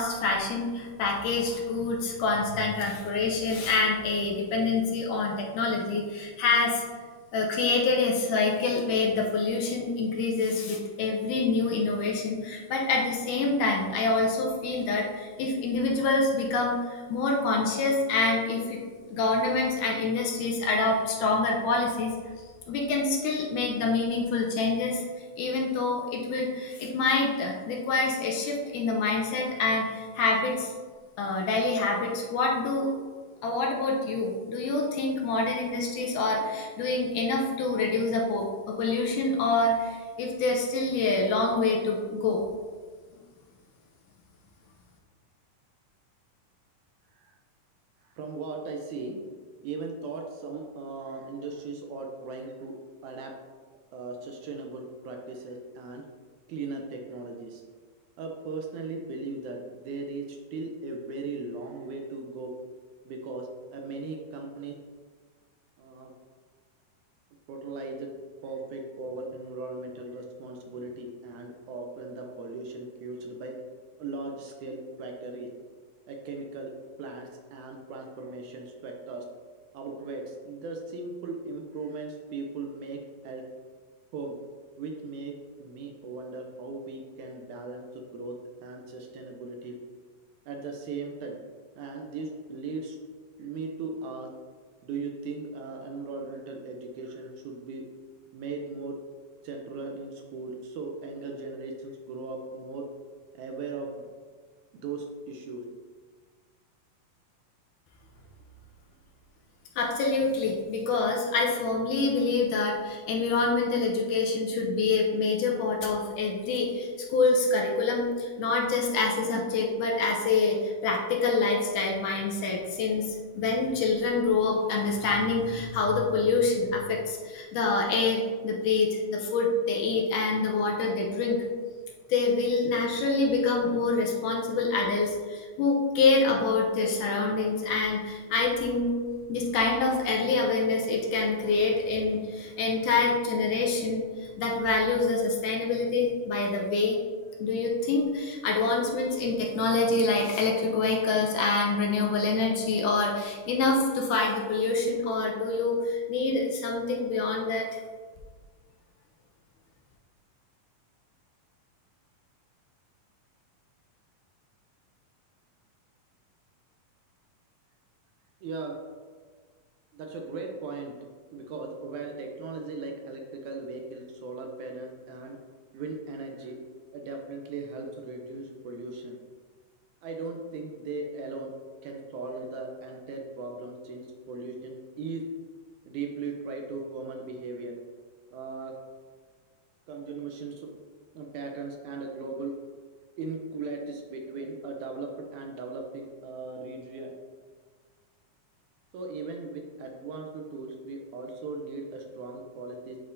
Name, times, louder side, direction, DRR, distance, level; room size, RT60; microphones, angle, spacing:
voice 1, 0.0-6.8 7.3-18.8 19.1-22.1 22.7-25.0 25.4-30.7 31.2-32.9 33.4-42.4 109.8-131.4 132.1-138.9 139.3-147.0 147.4-157.8, left 3 dB, 75° left, 0 dB, 2.1 m, -26 dB
voice 2, 48.0-49.2 49.6-52.8 53.0-53.3 53.9-56.0 56.5-57.6 58.2-62.5 63.1-64.7 65.8-66.1 67.5-68.1 68.4-73.5 74.0-75.5 76.1-76.7 77.0-79.2 79.7-83.0 83.2-83.4 84.1-84.4 84.8-85.3 85.6-88.3 88.6-89.7 90.5-91.4 91.8-93.0 93.4-94.3 94.8-97.8 98.3-98.9 99.4-102.8 103.4-104.1 104.7-105.6 168.4-168.8 169.9-170.9 171.3-175.4 175.7-176.6 176.9-179.2 180.0-181.5 181.8-185.2 185.9-187.8 188.3-188.7 189.9-190.7 191.1-192.5 193.2-197.1 198.9-203.0, right 3 dB, 75° right, 2 dB, 1.8 m, -38 dB
9.2 x 4.2 x 2.6 m, 1.5 s
omnidirectional pair, 3.9 m